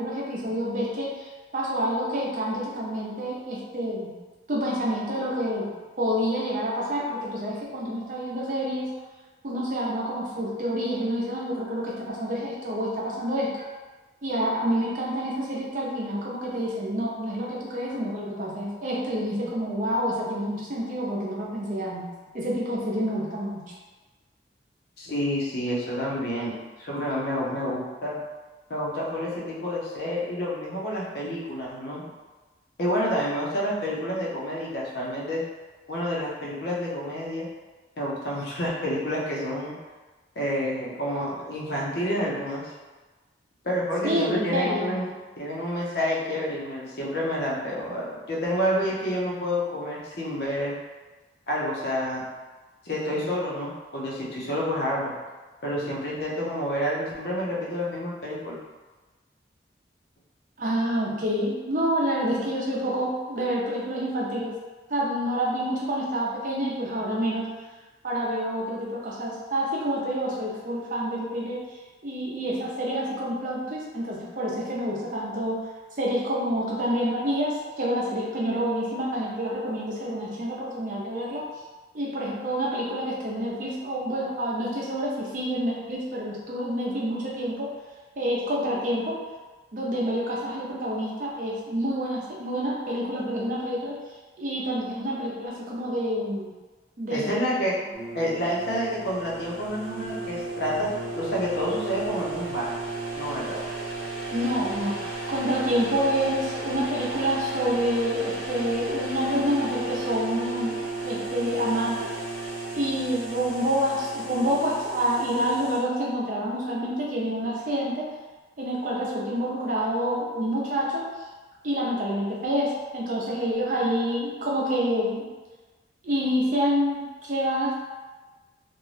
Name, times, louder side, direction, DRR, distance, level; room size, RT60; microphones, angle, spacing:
voice 1, 0.0-4.1 4.5-5.7 6.0-8.9 9.4-13.7 14.2-22.0 22.3-23.6 44.0-44.9 60.6-64.5 64.9-67.5 68.0-75.6 76.0-81.5 81.9-87.7 88.2-89.2 89.7-94.0 94.4-96.5 97.0-97.3 104.3-112.1 112.7-118.1 118.6-121.0 121.6-125.3 126.0-127.7, equal, 45° right, -4 dB, 0.6 m, -28 dB
voice 2, 25.0-28.2 28.7-32.0 32.8-35.4 35.9-37.5 38.0-39.8 40.4-42.7 43.6-45.1 45.4-50.7 51.5-52.2 52.8-55.1 55.6-58.6 97.1-97.8 98.1-100.9 101.1-102.7 103.2-103.6, equal, 65° left, -5 dB, 0.7 m, -29 dB
sound 1, 97.9-115.8, right 2 dB, 5° left, 0.8 m, -34 dB
2.5 x 2.2 x 3.2 m, 1.3 s
head